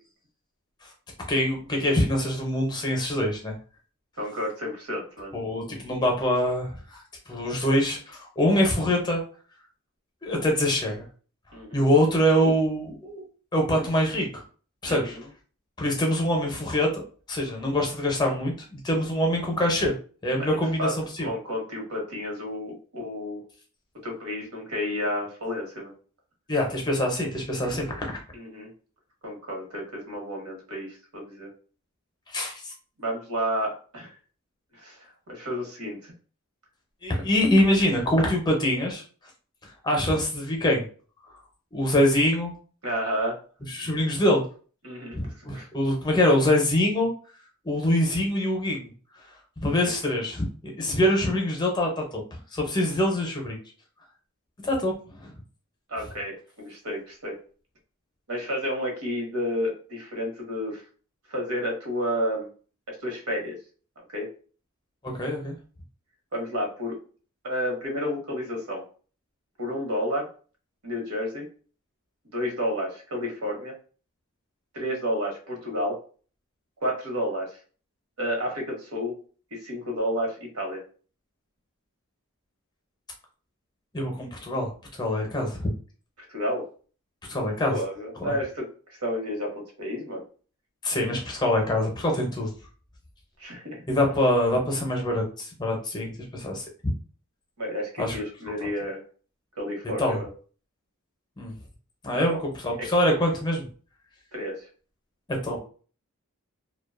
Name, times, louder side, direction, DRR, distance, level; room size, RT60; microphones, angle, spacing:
voice 1, 1.3-3.5 5.3-9.2 10.2-11.0 11.7-13.3 13.5-14.4 14.8-15.2 15.8-17.0 17.3-19.9 20.2-21.3 26.5-28.2 32.3-32.7 37.0-39.0 39.8-40.8 41.7-42.5 43.7-44.4 45.1-47.1 47.6-48.9 49.6-52.2 52.5-53.6 54.6-55.3 65.0-65.5 83.9-85.7 87.3-87.8 88.2-88.3 90.8-92.5 93.9-96.6 98.0-98.2 100.0-100.2 101.4-101.5 102.0-103.7 105.3-105.6, left 1 dB, 20° left, 1 dB, 0.6 m, -24 dB
voice 2, 4.2-5.3 11.5-11.9 14.8-15.2 20.4-20.9 21.2-23.4 24.0-25.9 28.3-28.7 29.2-31.5 33.0-34.1 34.7-35.0 35.3-36.1 42.8-43.4 44.8-45.7 49.8-49.9 55.9-57.4 58.3-60.8 61.3-62.5 62.9-63.5 64.1-64.3 66.3-67.0 67.4-68.8 69.6-70.3 70.8-71.5 72.3-73.7 74.7-76.0 76.8-77.6 78.2-79.2 79.5-80.8 86.3-86.7 87.7-90.2 93.4-93.8 97.6-99.0 99.6-100.3 102.1-102.4 102.8-102.9 104.3-104.6, equal, 80° right, 1 dB, 1.0 m, -31 dB
2.4 x 2.2 x 2.4 m, 0.40 s
head